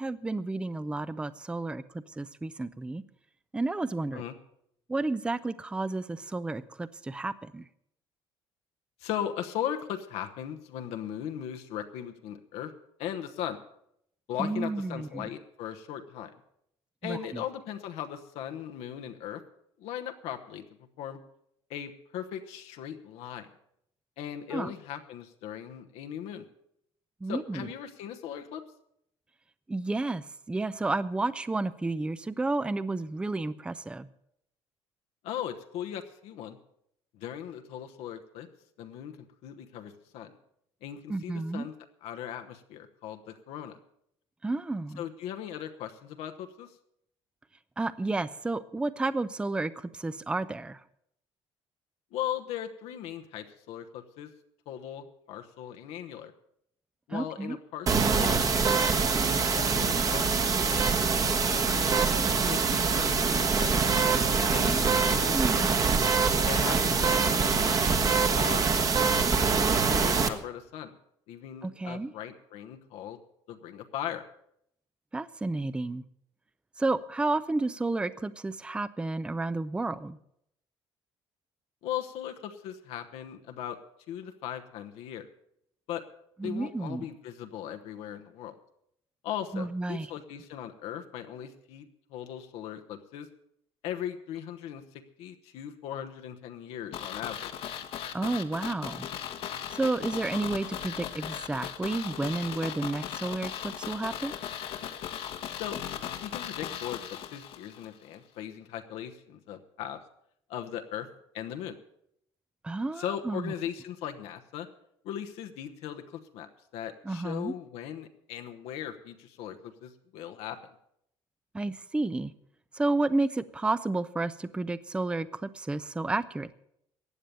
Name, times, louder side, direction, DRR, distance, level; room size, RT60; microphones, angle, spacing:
voice 1, 0.0-1.8 2.2-3.0 3.5-4.2 4.9-7.6 14.4-15.3 17.0-17.4 24.5-24.7 27.2-27.7 29.7-34.1 41.1-41.7 44.4-45.0 47.8-50.8 57.1-57.6 64.7-66.0 71.6-72.1 75.1-76.0 76.8-80.2 86.4-87.1 89.5-90.1 98.1-99.1 99.7-104.3 112.6-113.5 117.1-117.5 121.5-122.3 122.7-126.5, right 2 dB, 10° right, 15 dB, 0.5 m, -31 dB
voice 2, 9.0-12.7 13.0-13.6 14.3-16.4 17.0-19.4 19.8-20.6 21.0-21.2 21.7-23.5 24.2-26.5 27.3-28.6 35.2-36.6 37.1-38.5 38.8-40.3 40.8-41.7 42.0-43.8 45.0-46.8 52.1-54.3 54.7-56.3 57.1-58.7 59.5-61.9 62.5-63.8 64.5-65.7 66.4-69.2 69.7-71.0 71.3-73.2 73.5-74.2 81.8-83.8 84.1-85.3 85.9-86.0 86.4-88.6 89.2-93.3 93.8-94.8 95.2-97.5 105.6-105.8 106.2-110.0 110.5-111.1 111.3-111.8 112.9-114.7 115.0-116.5 116.7-120.6, left 10 dB, 85° left, 6 dB, 1.1 m, -38 dB
sound 1, 57.9-70.3, right 5 dB, 35° right, 1.3 m, -24 dB
sound 2, 96.9-107.9 108.1-108.2, left 9 dB, 65° left, 1.1 m, -38 dB
15.0 x 9.0 x 6.9 m, 0.73 s
cardioid pair, 120°, 10 cm